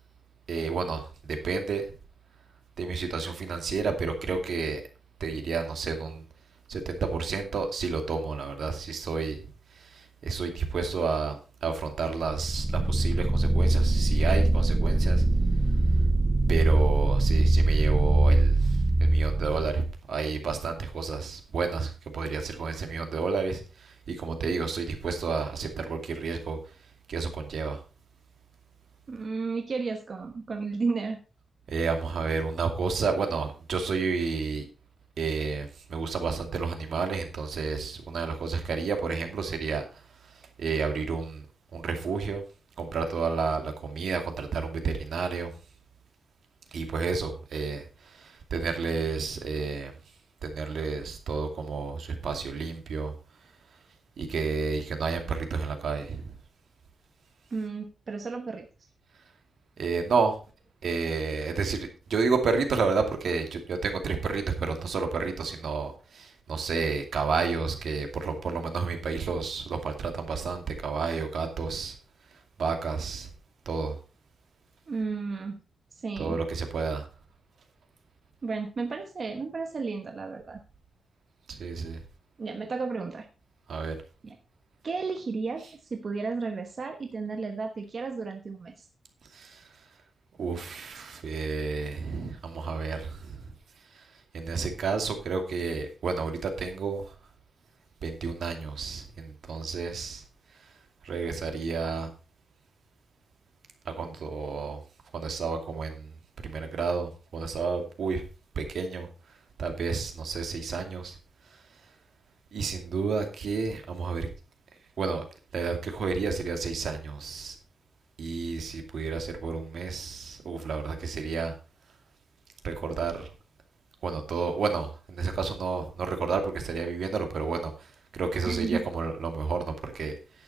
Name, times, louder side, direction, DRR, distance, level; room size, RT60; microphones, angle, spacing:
voice 1, 0.5-1.8 2.8-4.8 5.2-6.2 6.7-9.4 9.7-15.2 16.5-26.6 27.1-27.8 31.7-34.6 35.2-39.8 40.2-41.4 41.7-42.4 42.8-45.5 46.7-49.9 50.4-53.1 54.2-56.4 59.8-60.4 60.8-72.0 72.6-73.3 73.7-74.0 76.2-77.1 81.5-82.0 83.7-84.0 89.3-89.6 90.4-93.5 93.9-94.0 94.3-97.1 98.0-100.2 101.0-102.1 103.9-104.8 105.1-108.2 108.6-109.1 109.6-111.2 112.5-114.3 115.0-115.2 115.5-117.6 118.2-121.5 122.6-123.3 124.0-130.1, right 4 dB, 70° right, 5 dB, 2.4 m, -31 dB
sound 1, 12.3-19.9, right 2 dB, 15° right, 0.7 m, -23 dB
voice 2, 29.1-31.2 57.5-58.7 74.9-75.6 76.0-76.4 78.4-80.6 82.4-83.3 84.2-84.4 84.8-88.9 128.5-128.8, right 4 dB, 45° right, 5 dB, 1.1 m, -33 dB
11.0 x 8.8 x 4.3 m, 0.33 s
wide cardioid pair, 140°, 0 cm